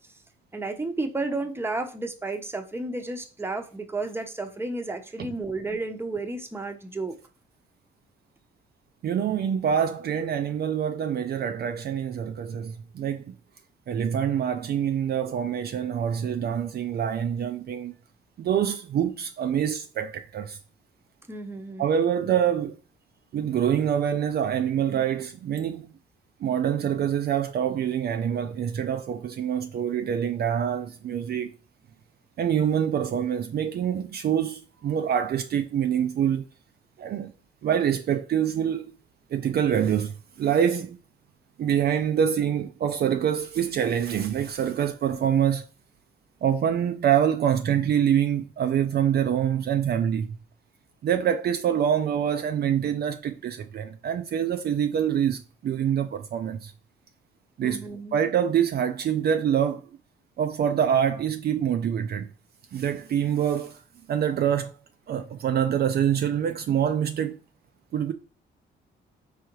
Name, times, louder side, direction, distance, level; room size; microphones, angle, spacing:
voice 1, 0.5-7.2 21.3-21.9 57.6-58.2, right 2 dB, 10° right, 0.8 m, -32 dB
voice 2, 9.0-13.3 13.9-17.9 18.4-20.6 21.8-22.8 23.3-25.9 26.4-31.5 32.4-36.5 37.0-37.3 37.6-38.9 39.3-41.0 41.6-45.7 46.4-50.4 51.0-56.7 57.6-57.8 58.1-59.9 60.4-62.3 62.7-63.8 64.1-64.8 65.1-67.4 67.9-68.1, right 9 dB, 55° right, 0.4 m, -25 dB
4.8 x 3.4 x 3.1 m
cardioid pair, 90°, 20 cm